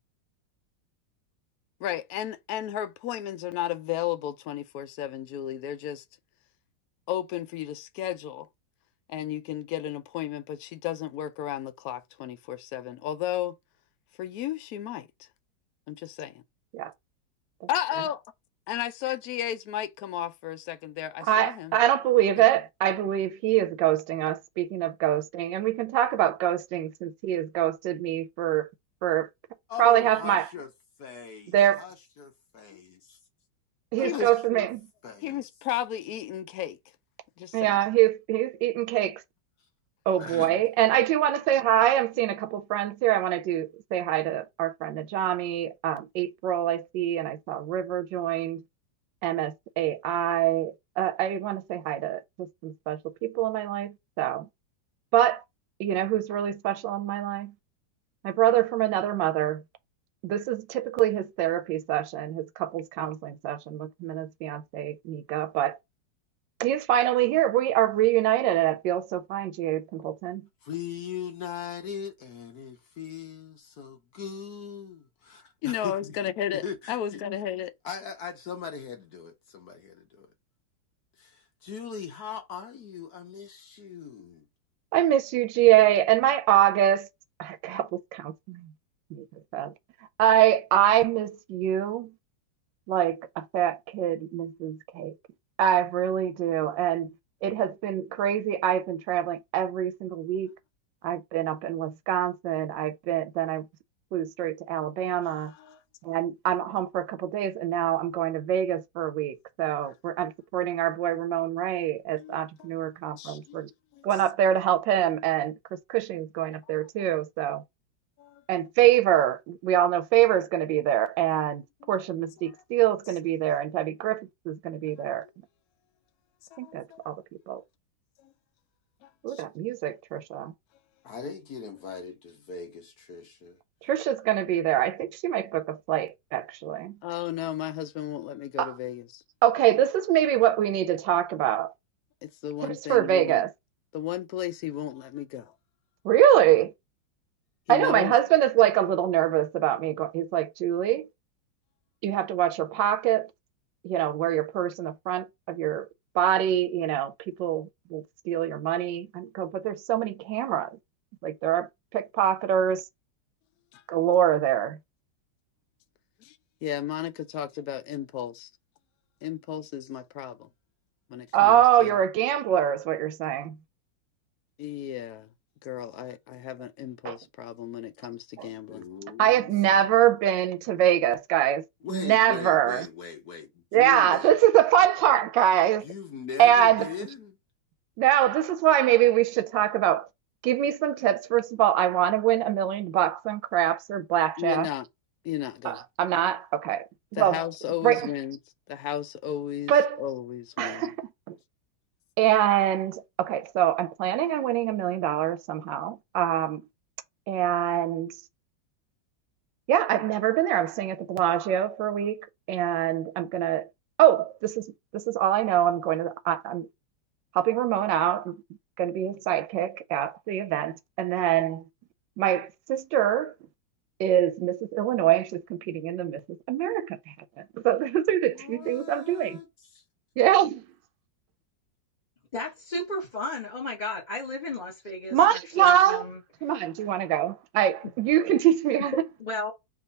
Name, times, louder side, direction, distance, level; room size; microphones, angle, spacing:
voice 1, 1.8-6.0 7.1-8.5 9.1-13.6 14.2-15.1 15.9-16.3 17.7-18.2 18.7-21.8 34.0-34.3 35.2-36.8 37.4-37.8 75.6-77.7 105.3-105.8 112.1-112.7 113.1-113.6 114.0-114.1 116.7-116.9 118.2-118.6 121.9-122.1 122.5-122.6 125.1-125.3 126.5-127.0 129.0-129.4 137.0-139.2 142.2-143.4 143.9-145.5 147.7-148.2 163.7-163.8 166.2-166.3 166.6-168.5 169.2-170.5 171.1-171.9 174.6-175.3 175.6-178.8 194.4-194.9 195.2-195.8 197.1-198.4 198.7-200.9, left 12 dB, 85° left, 0.8 m, -34 dB
voice 2, 21.3-28.7 29.0-29.3 29.8-30.5 31.5-31.8 33.9-34.8 37.5-39.2 40.1-48.6 49.2-54.5 55.1-55.4 55.8-57.5 58.2-59.6 60.2-65.8 66.6-70.4 84.9-87.1 87.4-88.7 89.1-89.2 89.5-89.7 90.2-92.1 92.9-95.1 95.6-97.1 97.4-100.5 101.0-103.6 104.1-105.5 106.0-113.7 114.0-117.6 118.5-121.6 121.9-125.2 126.6-127.6 129.2-130.5 133.8-136.9 138.6-138.7 139.4-141.7 142.6-143.5 146.0-146.7 147.7-151.1 152.0-153.3 153.8-155.9 156.1-160.7 161.2-161.7 161.9-162.8 163.9-164.8 171.3-173.6 177.0-177.2 178.4-178.5 179.2-181.6 181.9-182.9 183.7-185.9 186.4-186.9 188.0-190.1 190.4-194.7 195.6-197.5 197.8-198.1 199.7-200.0 200.6-201.0 201.3-201.4 202.2-206.6 207.3-208.2 209.7-212.2 212.5-213.7 214.0-214.7 214.9-216.7 217.3-218.4 218.8-221.6 222.2-223.3 224.0-226.2 226.5-229.4 230.2-230.7 235.1-236.1 236.4-238.9, right 12 dB, 75° right, 1.2 m, -24 dB
voice 3, 29.7-30.7 31.0-32.3 32.6-33.0 33.9-34.7 35.0-35.4 40.2-40.7 70.6-76.3 76.6-77.2 77.8-80.3 81.2-84.3 131.0-133.6 178.7-179.9 181.8-184.3 185.8-187.4 228.3-229.5 229.7-229.8, left 7 dB, 60° left, 1.2 m, -39 dB
voice 4, 232.3-236.2 238.9-239.5, left 1 dB, 30° left, 1.0 m, -34 dB
3.5 x 3.0 x 3.9 m
omnidirectional pair, 2.1 m